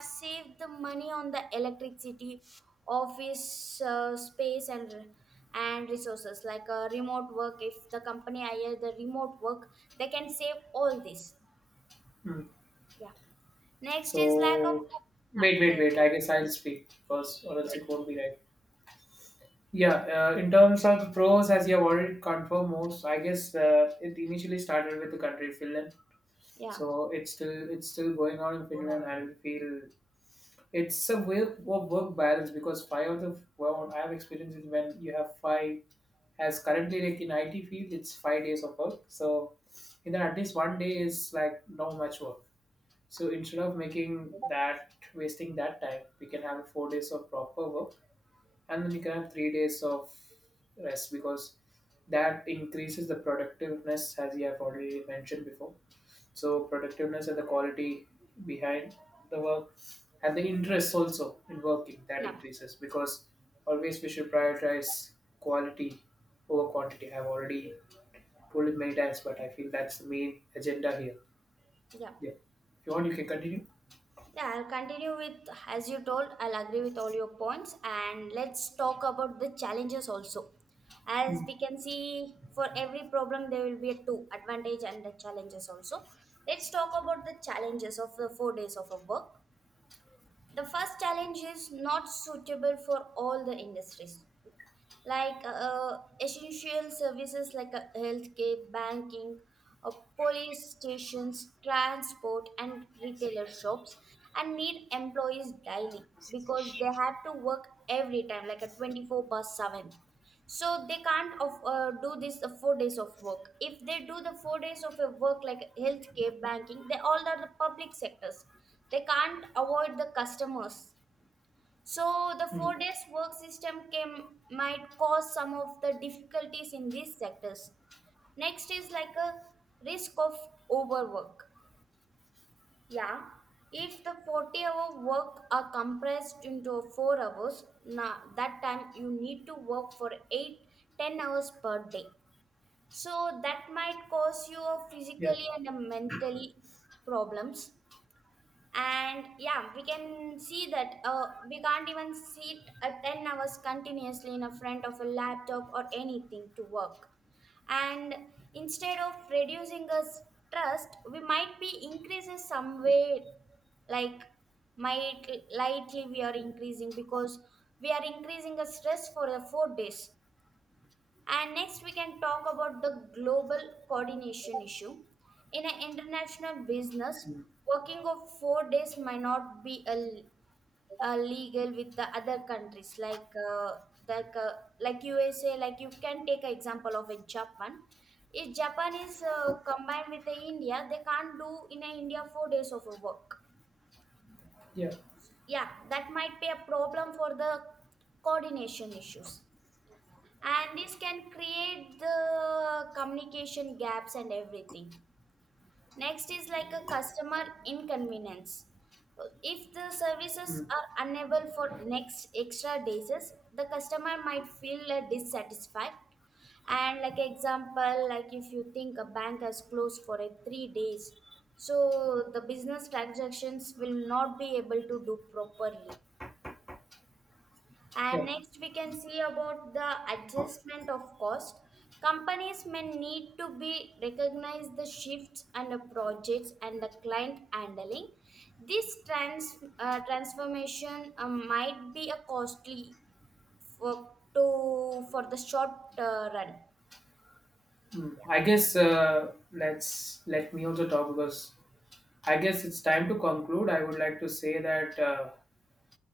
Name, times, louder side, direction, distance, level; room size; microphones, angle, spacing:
voice 1, 0.0-2.4 2.9-5.1 5.5-9.7 10.0-11.3 13.0-13.1 13.8-14.8 15.3-15.9 17.6-17.8 26.6-26.9 44.4-44.5 62.2-62.4 71.9-72.2 74.3-80.5 81.1-86.1 86.5-89.4 90.5-94.2 95.0-99.4 99.8-106.0 106.3-110.0 110.5-118.4 118.9-120.8 121.9-127.7 128.4-129.5 129.8-131.5 132.9-133.4 133.7-140.6 141.0-142.1 142.9-146.5 147.1-147.7 148.7-157.1 157.7-160.2 160.5-163.4 163.9-164.3 164.8-167.5 167.8-170.1 171.3-175.1 175.5-177.3 177.7-180.3 181.0-187.8 188.3-193.4 195.5-197.8 198.2-199.4 200.4-205.0 206.0-208.6 209.2-216.0 216.4-221.1 221.6-226.0 227.9-231.6 232.0-242.9 243.8-246.7 248.2-248.3, right 5 dB, 45° right, 0.7 m, -35 dB
voice 2, 14.1-14.8 15.3-16.8 17.1-18.4 18.9-19.0 19.7-25.9 26.7-29.9 30.7-35.8 36.4-42.4 43.1-47.9 48.7-50.1 50.8-51.5 52.1-55.7 56.4-58.0 58.4-63.2 63.7-65.1 65.4-66.0 66.5-68.0 68.5-71.2 72.2-72.4 72.9-73.7 80.9-81.0 81.3-81.4 105.8-105.9 106.2-106.3 106.6-106.8 122.5-122.7 145.2-145.4 146.1-146.2 177.3-177.4 194.6-195.0 206.8-207.0 210.5-210.7 226.2-226.8 228.1-228.3 230.4-230.5 247.9-251.5 252.2-255.4, equal, 10° right, 0.7 m, -31 dB
9.3 x 3.2 x 4.4 m
cardioid pair, 90°, 0 cm